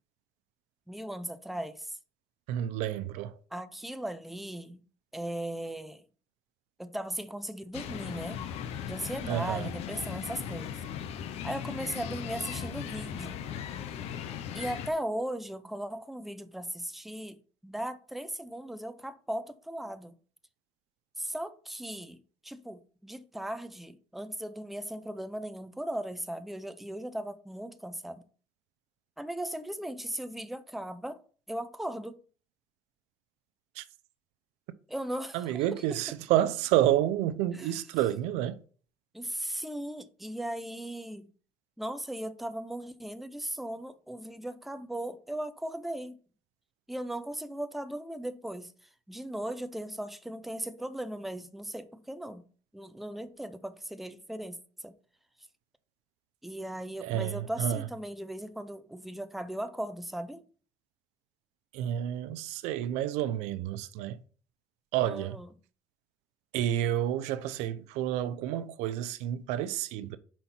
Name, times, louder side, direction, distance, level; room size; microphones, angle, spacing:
voice 1, 0.9-2.0 3.5-4.8 5.1-6.0 6.8-8.4 8.9-10.8 11.4-13.4 14.5-17.4 17.6-20.2 21.2-22.2 22.4-28.2 29.2-31.2 31.5-32.2 34.9-36.0 37.5-37.8 39.1-41.3 41.8-46.2 46.9-48.7 49.1-52.4 52.7-54.9 56.4-60.4 65.0-65.5, right 1 dB, ahead, 0.5 m, -37 dB
voice 2, 2.5-3.3 9.3-9.7 33.8-33.9 35.3-38.6 57.0-57.9 61.7-64.2 64.9-65.4 66.5-70.2, right 12 dB, 90° right, 0.5 m, -29 dB
sound 1, 7.7-14.9, left 8 dB, 70° left, 0.8 m, -38 dB
5.4 x 4.3 x 5.7 m
cardioid pair, 120°, 11 cm